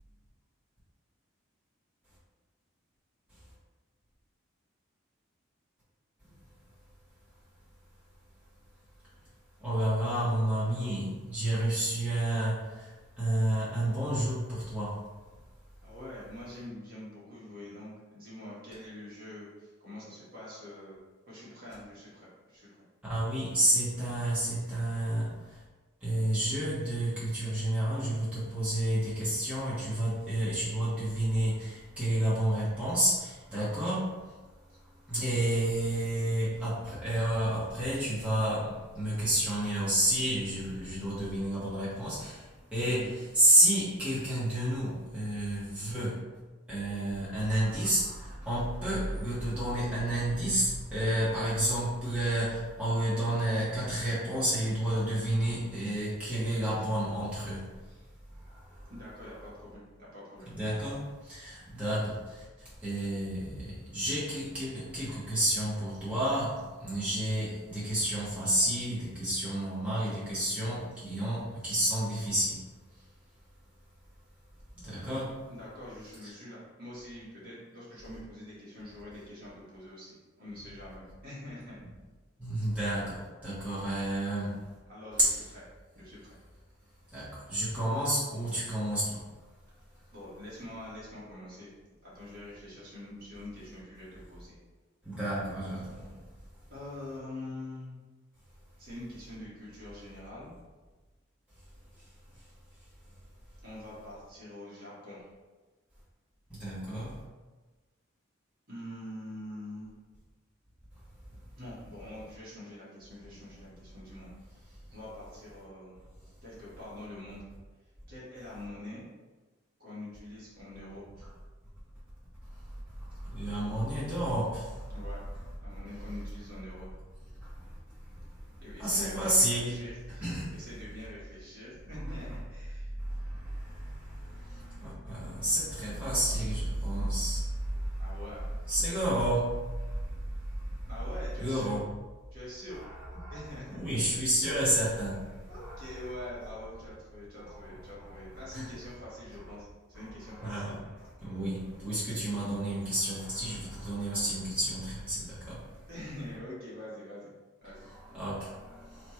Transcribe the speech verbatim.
Oh là là, mon ami, j'ai reçu un, un, un bon jeu pour toi. Ah ouais, moi j'aime j'aime beaucoup jouer. Donc dis-moi, quel est le jeu? Comment ça se passe? euh, Moi je suis prêt, hein, je suis prêt, je suis prêt. Ah oui, c'est un, c'est un euh, jeu de culture générale. Je vais te poser des questions et tu vas, euh, tu dois deviner quelle est la bonne réponse. D'accord? Et après, euh, après, tu vas me questionner aussi. Je, je dois deviner la bonne réponse. Et si quelqu'un de nous euh, veut euh, un indice, on peut te donner un indice. Euh, par exemple, euh, on lui donne euh, quatre réponses et il doit deviner euh, quelle est la bonne entre eux. D'accord, il n'y a pas de problème, il a pas de problème. D'accord? D'accord. Et j'ai quelques, quelques questions pour toi. J'ai des questions faciles, des questions normales et des questions qui, ont, qui sont difficiles. D'accord? D'accord, je suis, je suis là. Moi aussi, peut-être lorsque tu vas me poser des questions, j'aurai des questions à te poser aussi. On ne sait jamais. D'accord, d'accord. euh, Alors je suis prêt, je suis prêt. d'accord. Je commence ou tu commences toi? Bon, laisse-moi laisse-moi commencer. Attends, je vais réfléchir sur une, sur une question et puis je vais te poser. D'accord. Euh, c'est une question de culture générale. On va partir au Japon. D'accord. Hmm, non, bon, on- je vais changer la question, je vais changer la question, dis-moi. On va partir euh, quelque part dans le monde. Quelle est la monnaie qu'on utilise en Europe? La monnaie d'Europe. Ouais, la monnaie qu'on utilise en Europe. Et- Ah, Essaie de c'est bien facile. réfléchir. Essaie de bien réfléchir. Euh, c'est très facile, je pense. Ah ouais. C'est l'euro. Ah ouais, tu es sûr? L'euro. Tu es sûr? Oui, je suis sûr et certain. Ok, ouais, bravo, tu as trouvé, tu as trouvé, tu as trouvé. Là, c'est une question facile, je pense. C'est une question facile. Ah, oui, puisque tu m'as donné une question facile, je vais te donner aussi une question très facile, d'accord? Ok, vas-y, vas-y, vas-y. Ok.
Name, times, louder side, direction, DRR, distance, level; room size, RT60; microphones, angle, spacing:
voice 1, 9.6-15.0 23.0-25.6 26.0-34.1 35.1-46.2 46.7-57.7 58.4-58.9 60.4-72.6 74.7-75.3 76.2-76.3 82.4-84.6 85.2-85.3 87.1-89.2 95.0-96.2 102.4-102.5 106.5-107.2 122.5-122.6 122.9-124.9 127.4-128.4 128.8-129.8 130.2-130.5 133.0-138.0 138.7-140.9 141.4-141.8 142.7-143.4 143.7-145.9 147.5-147.6 148.0-148.7 149.9-155.7 157.9-159.1, right 1 dB, 5° right, -11 dB, 1.3 m, -30 dB
voice 2, 15.8-22.7 33.6-34.0 42.8-43.1 58.9-60.5 74.8-75.2 75.5-81.8 84.9-85.3 85.5-85.6 85.9-86.4 90.1-91.7 92.0-94.6 96.7-98.0 98.8-100.5 103.6-105.3 108.7-110.0 111.6-114.3 114.9-115.9 116.4-117.4 118.1-119.1 119.8-121.0 124.9-125.2 125.6-126.9 128.5-132.9 138.0-138.5 140.9-141.7 142.3-142.8 143.3-143.8 145.5-150.7 155.9-157.3 157.6-157.8, left 1 dB, 50° right, -8 dB, 1.5 m, -45 dB
3.3 x 3.0 x 4.4 m, 1.3 s
head